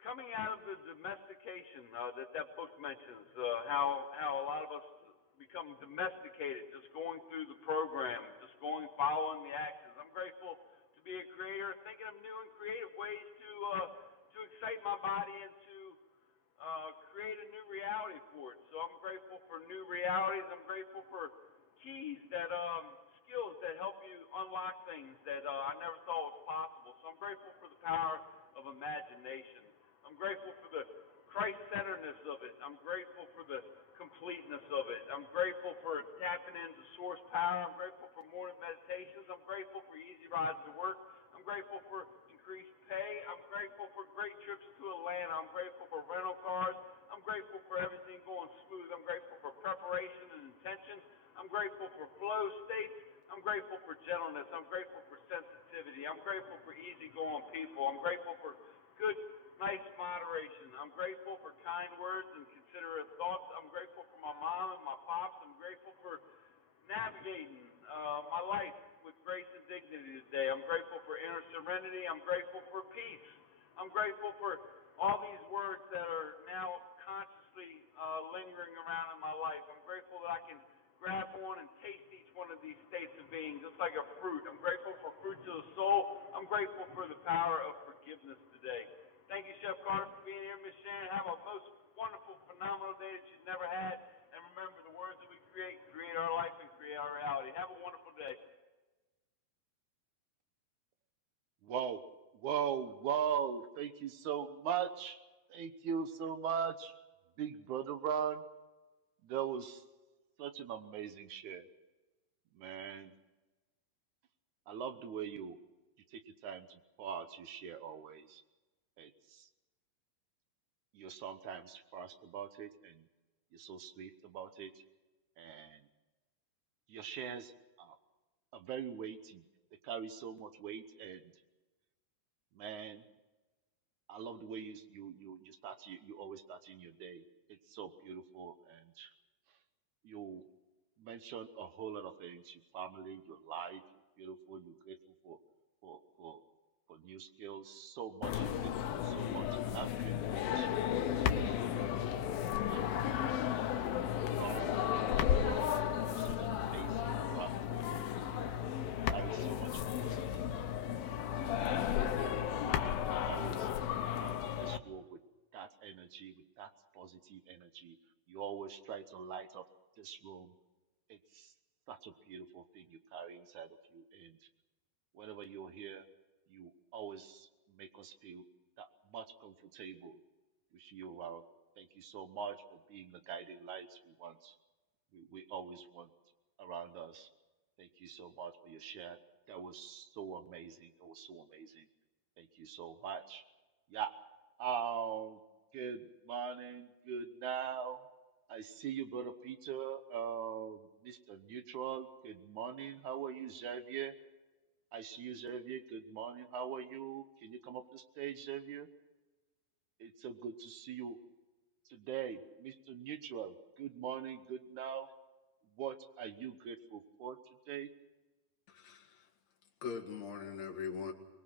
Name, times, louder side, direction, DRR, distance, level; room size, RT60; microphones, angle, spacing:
voice 1, 0.0-4.9 5.5-10.6 11.0-13.9 14.3-15.9 16.6-21.3 21.8-22.9 23.3-29.7 30.0-66.5 66.9-68.8 69.0-77.2 77.5-80.6 81.0-91.7 92.0-94.0 94.3-98.4, left 7 dB, 70° left, 6 dB, 1.6 m, -40 dB
voice 2, 101.6-102.0 102.3-105.2 105.5-106.9 107.4-108.5 109.2-109.8 110.4-111.7 112.5-113.1 114.7-115.6 116.1-118.4 119.0-119.5 120.9-123.1 123.5-124.7 125.4-125.8 126.9-127.5 127.8-128.0 128.5-129.4 129.8-131.2 132.6-133.0 134.1-137.2 137.5-139.1 140.0-140.4 141.0-143.8 144.2-145.0 145.2-145.4 145.8-146.4 146.9-148.7 149.0-151.9 152.6-153.0 154.3-155.8 156.0-158.5 159.1-160.7 161.3-163.7 164.2-165.2 165.5-168.0 168.3-169.6 170.0-170.5 171.1-171.5 171.9-174.4 175.1-176.1 176.5-178.4 178.8-180.2 180.7-181.4 181.8-184.6 185.1-186.1 186.6-187.3 187.8-189.2 189.5-191.9 192.4-193.4 193.9-194.1 194.6-195.4 195.7-198.0 198.5-204.1 204.9-208.9 210.0-211.2 211.9-215.1 215.7-217.4 217.7-217.9, right 8 dB, 65° right, 10 dB, 2.2 m, -42 dB
sound 1, 148.2-164.8, left 10 dB, 85° left, 2.8 m, -34 dB
voice 3, 218.7-219.3 219.8-221.1, left 6 dB, 55° left, 1 dB, 3.2 m, -41 dB
24.0 x 21.0 x 6.0 m, 1.1 s
omnidirectional pair, 4.2 m